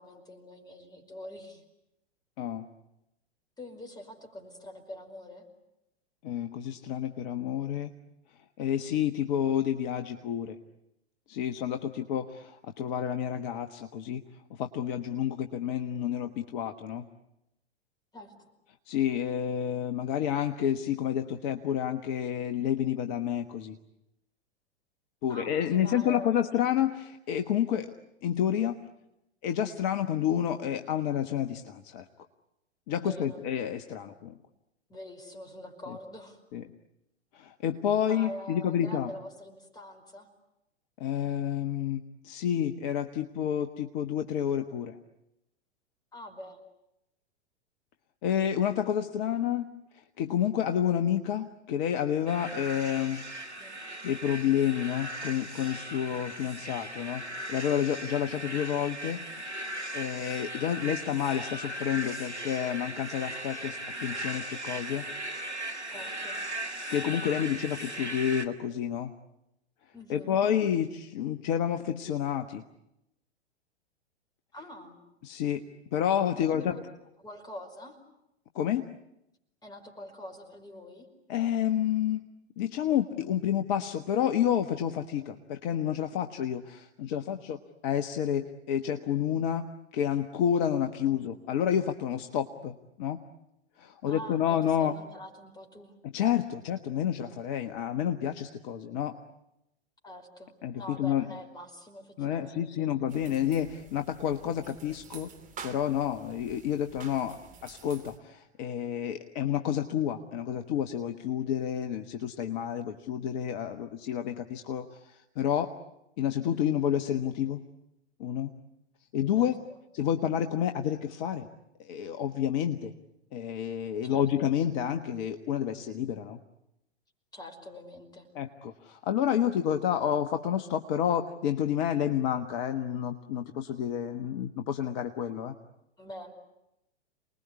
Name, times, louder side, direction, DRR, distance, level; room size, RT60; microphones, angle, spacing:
voice 1, 0.0-1.6 3.6-5.4 18.1-18.3 25.3-26.4 33.0-33.4 34.9-36.4 38.0-40.3 46.1-46.6 53.6-53.8 56.2-56.4 65.9-66.4 69.9-70.4 74.5-75.0 76.5-76.7 77.2-78.0 79.6-81.1 91.1-91.3 94.0-96.0 100.0-102.9 119.4-119.8 124.0-124.3 127.3-128.3 136.0-136.3, left 1 dB, 10° left, 4 dB, 5.1 m, -45 dB
voice 2, 6.2-7.9 8.6-10.6 11.3-14.2 14.5-17.1 18.9-23.8 25.2-27.9 28.2-28.7 29.4-32.0 32.9-34.4 36.5-36.6 37.3-39.1 41.0-45.0 48.2-49.7 50.2-53.2 54.0-57.2 57.5-59.3 59.9-65.0 66.6-69.1 70.1-72.6 75.2-75.6 75.9-76.8 78.5-78.9 81.3-82.2 82.6-93.2 93.8-95.0 96.0-99.1 100.6-101.2 102.2-105.3 105.6-115.7 116.2-117.6 118.2-118.5 119.1-119.6 119.9-121.5 121.8-122.9 123.3-126.4 128.3-135.5, left 9 dB, 45° left, 8 dB, 1.4 m, -29 dB
sound 1, 52.3-68.5, right 1 dB, 90° right, 2.6 m, -38 dB
sound 2, 103.1-108.2, right 6 dB, 25° right, 3.1 m, -49 dB
29.0 x 20.5 x 9.8 m, 0.87 s
figure-of-eight pair, 100°, 33 cm